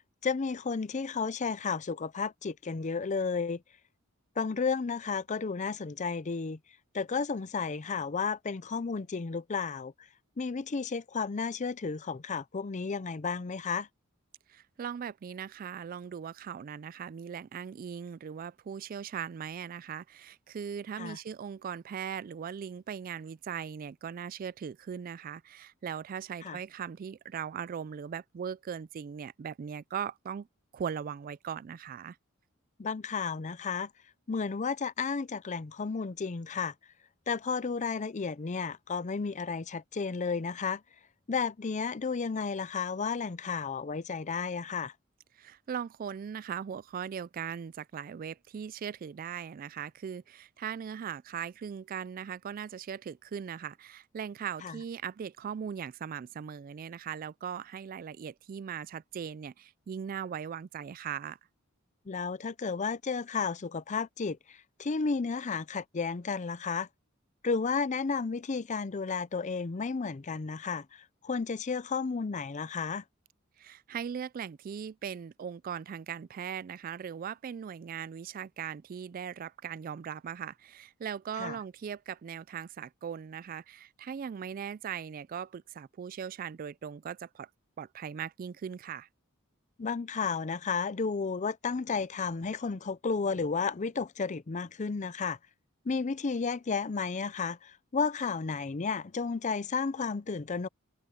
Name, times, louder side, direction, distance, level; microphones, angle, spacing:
voice 1, 0.2-3.6 4.4-6.6 6.9-9.9 10.4-13.9 21.0-21.2 26.4-26.6 32.8-33.9 34.3-36.7 37.3-40.8 41.3-44.9 54.6-54.7 62.1-64.4 64.8-66.9 67.4-73.0 81.4-81.6 89.8-95.4 95.9-100.7, left 5 dB, 35° left, 0.5 m, -32 dB
voice 2, 14.5-30.5 30.7-32.2 45.3-61.4 73.6-87.5 87.8-89.1, right 7 dB, 45° right, 0.3 m, -39 dB
head